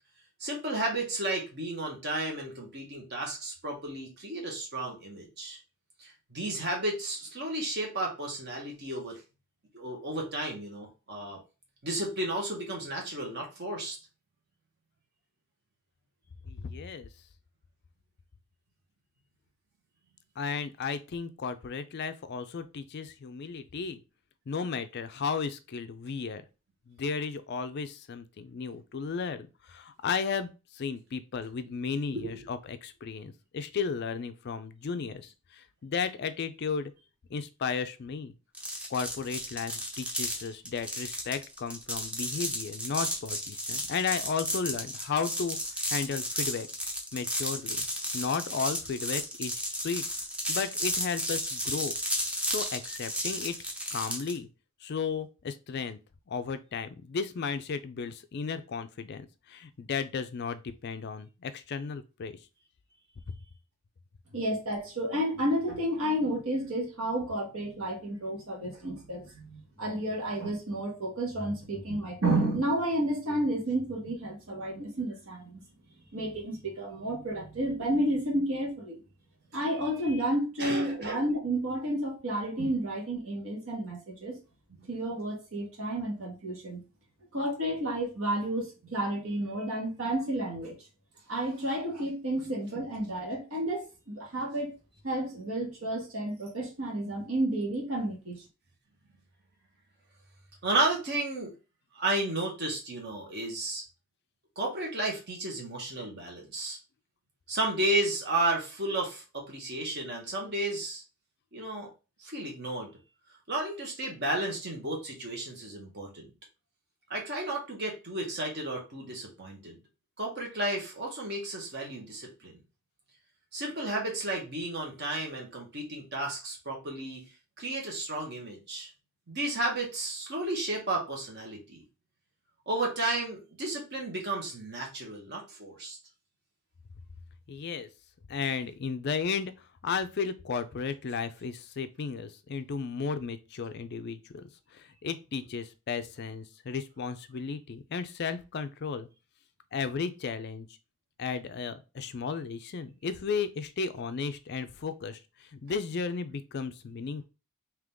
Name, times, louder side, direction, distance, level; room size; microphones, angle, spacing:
voice 1, 0.4-5.6 6.0-9.2 9.7-11.4 11.8-14.0 32.1-32.4 80.6-81.2 84.8-84.9 100.6-101.5 101.9-103.8 104.6-106.8 107.5-111.0 111.5-111.9 112.2-112.9 113.5-116.3 117.1-119.8 120.2-122.6 123.5-127.2 127.6-128.9 129.3-131.8 132.7-136.0, right 2 dB, 50° right, 1.3 m, -33 dB
voice 2, 16.4-17.1 20.4-24.0 24.5-26.4 26.9-36.9 37.3-38.3 38.9-45.6 45.9-46.7 47.1-47.8 48.1-50.1 50.5-51.9 52.5-53.6 53.9-54.5 54.8-56.0 56.3-62.4 63.3-63.4 137.5-137.9 138.3-149.1 149.7-150.7 151.2-157.2, left 5 dB, 50° left, 0.4 m, -34 dB
sound 1, 38.5-54.4, equal, 5° right, 0.6 m, -33 dB
voice 3, 64.3-75.6 76.1-79.0 79.5-84.4 84.9-86.8 87.3-90.8 91.3-94.7 95.0-98.4, right 1 dB, 70° right, 1.4 m, -31 dB
3.7 x 2.9 x 3.5 m
head